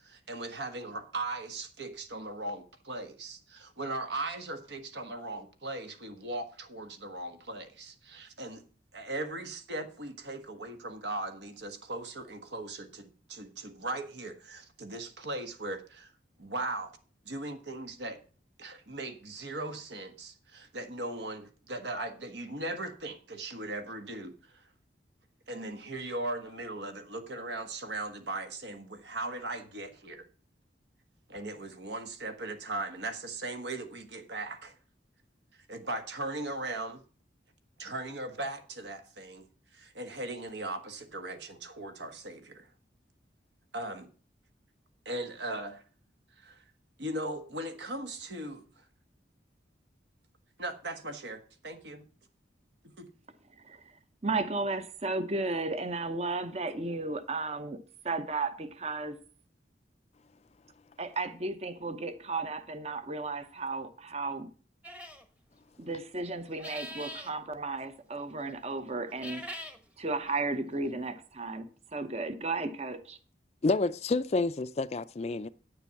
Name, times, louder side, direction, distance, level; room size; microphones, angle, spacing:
voice 1, 0.0-8.6 8.9-16.1 16.4-17.0 17.2-18.2 18.6-24.7 25.5-30.3 31.3-34.7 35.7-37.0 37.8-39.5 39.7-42.7 43.7-44.1 45.0-45.8 46.4-46.6 47.0-48.8 50.6-52.0 53.0-53.1, right 2 dB, 75° right, 1.5 m, -38 dB
voice 2, 54.2-57.8 58.0-59.2 61.0-64.5 65.8-69.4 70.0-73.2, right 3 dB, 35° right, 0.8 m, -34 dB
sound 1, 64.8-65.2 66.5-67.3 69.1-69.8, equal, 10° right, 1.0 m, -42 dB
voice 3, 73.6-75.5, left 3 dB, 35° left, 0.4 m, -29 dB
9.2 x 6.9 x 5.8 m
head